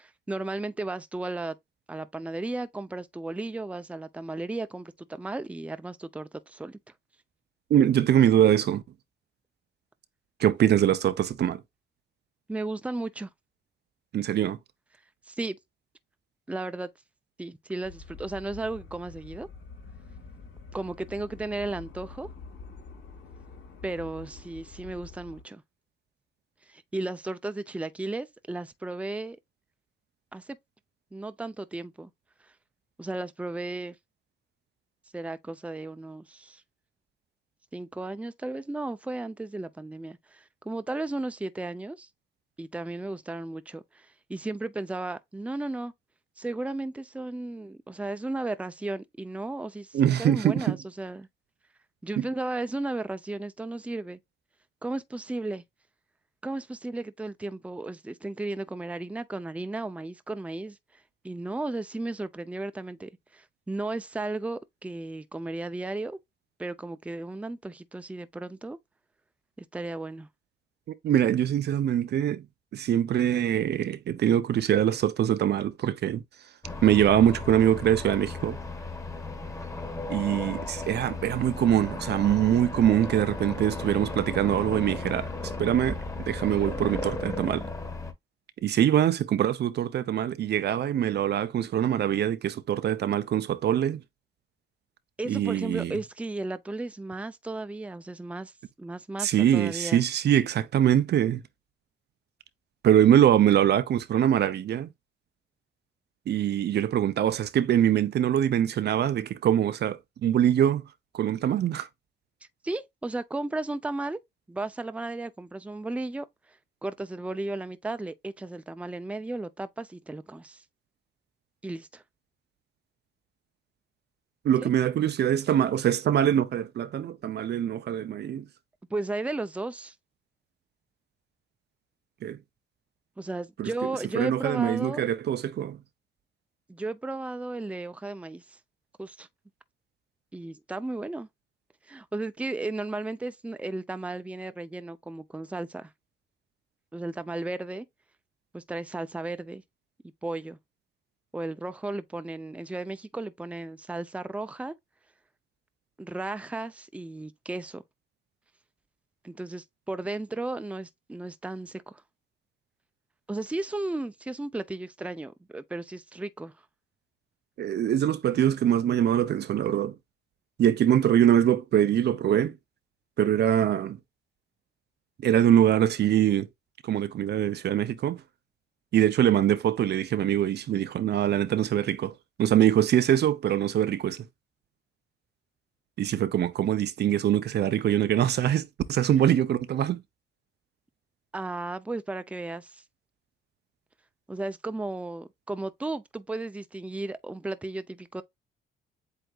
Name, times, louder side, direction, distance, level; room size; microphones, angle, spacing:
voice 1, 0.0-1.6 1.9-6.8 12.5-13.3 15.3-15.6 16.5-16.9 17.4-19.5 20.7-22.3 23.8-25.6 26.7-29.4 30.3-30.6 31.1-32.1 33.0-34.0 35.1-36.6 37.7-42.1 42.6-45.9 46.4-51.3 52.0-54.2 54.8-55.6 56.4-60.8 61.2-66.2 66.6-68.8 69.6-70.3 95.2-98.5 98.8-100.0 112.6-114.2 114.5-116.3 116.8-120.6 121.6-122.0 124.6-124.7 128.9-129.9 133.2-135.0 136.7-138.6 139.0-139.3 140.3-141.3 141.9-145.9 146.9-147.9 148.5-149.6 150.2-150.6 151.3-154.7 156.0-157.8 159.2-162.0 163.3-166.5 189.2-189.3 191.3-192.8 194.3-198.2, right 2 dB, 5° right, 0.5 m, -34 dB
voice 2, 7.7-8.8 10.4-11.6 14.1-14.6 49.9-50.8 52.2-52.3 71.0-72.4 72.7-76.2 76.8-78.6 80.1-85.3 85.6-86.0 86.3-87.6 88.6-94.0 95.3-95.9 99.2-101.4 102.8-104.9 106.3-110.8 111.1-111.9 124.4-128.5 132.2-132.4 133.6-133.7 134.1-135.8 167.6-170.0 170.6-172.6 173.2-174.0 175.2-176.5 176.8-178.2 178.9-182.1 182.4-184.3 186.0-190.0, right 10 dB, 55° right, 0.6 m, -23 dB
sound 1, 17.8-25.4, left 4 dB, 65° left, 2.0 m, -46 dB
sound 2, 76.6-88.1, left 3 dB, 15° left, 1.3 m, -35 dB
7.9 x 2.7 x 2.4 m
cardioid pair, 90°, 20 cm